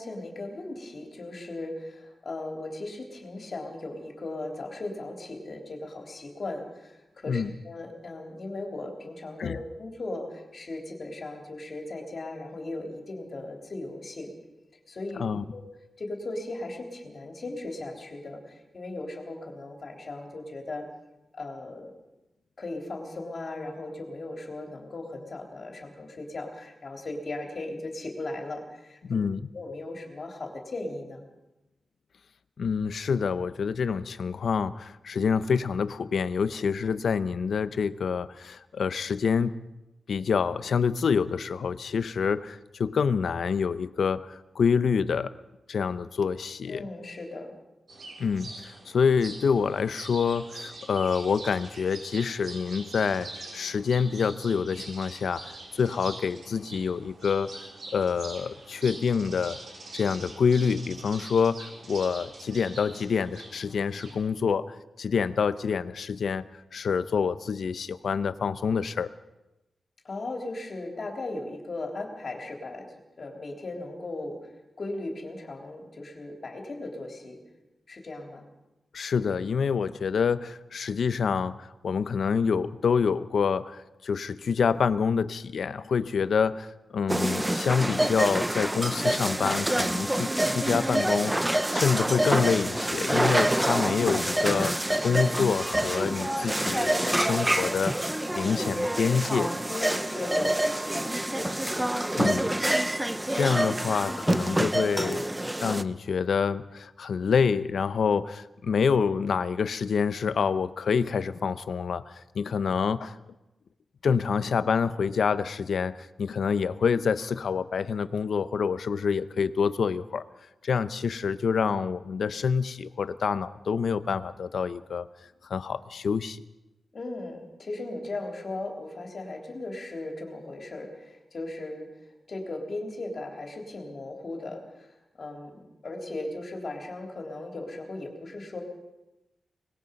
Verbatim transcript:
现了一个问题，就是，呃，我其实挺想有一个早睡早起的这个好习惯。可是嗯。呢，嗯，因为我平常的工作是基本上就是在家，然后也有一定的自由性，所以啊。这个作息还是挺难坚持下去的。因为有时候可能晚上就觉得，呃，可以放松啊，然后就没有说能够很早地上床睡觉，然后所以第二天也就起不来了。不知嗯。你有没有什么好的建议呢？嗯，是的，我觉得这种情况实际上非常地普遍，尤其是在您的这个，呃，时间比较相对自由的时候，其实就更难有一个规律的这样的作息。嗯，是的。嗯，所以对我来说，呃，我感觉即使您在时间比较自由的情况下，最好给自己有一个，呃，确定的这样的规律。比方说我几点到几点的时间是工作，几点到几点的时间是做我自己喜欢的放松的事儿。哦，就是大概有一个安排是吧？呃，每天能够规律平常就是白天的作息，是这样吗？是的，因为我觉得实际上我们可能有都有过就是居家办公的体验，会觉得，嗯，相比较在公司上班，可能居居家办公甚至会更累一些。因为它没有一个工作和你自己生活的明显的边界。嗯，这样的话可能就会让你觉得很累，然后没有哪一个时间是，啊，我可以开始放松了。你可能正常下班回家的时间，你可能也会在思考我白天的工作，或者我是不是也可以多做一会儿。这样其实就让我们的身体或者大脑都没有办法得到一个很好的休息。嗯，其实你这样说，我发现还真的是这么回事儿。就是这个边界感还是挺模糊的。嗯，而且就是晚上可能有时候也不是说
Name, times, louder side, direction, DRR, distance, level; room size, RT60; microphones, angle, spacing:
voice 1, 0.0-14.3 14.9-15.2 15.5-15.6 16.0-20.9 21.3-21.9 22.6-29.0 29.5-31.3 46.6-47.5 70.1-72.9 73.2-74.5 74.8-77.4 77.9-78.4 99.7-100.6 101.1-101.6 126.9-131.9 132.3-134.9 135.2-138.6, left 2 dB, 45° left, 2 dB, 3.6 m, -37 dB
voice 2, 29.0-29.4 32.6-39.6 40.1-45.3 45.7-46.9 48.2-57.5 57.9-59.6 59.9-66.4 66.7-69.1 78.9-90.3 90.5-97.9 98.3-99.5 102.2-102.5 103.3-105.3 105.6-113.2 114.0-120.2 120.6-125.1 125.4-126.4, left 6 dB, 70° left, 13 dB, 0.8 m, -27 dB
sound 1, 47.9-64.1, right 2 dB, 65° right, 5.5 m, -44 dB
sound 2, 87.1-105.8, right 1 dB, 10° right, 0.7 m, -27 dB
24.5 x 20.0 x 5.4 m, 0.99 s
wide cardioid pair, 140°, 0 cm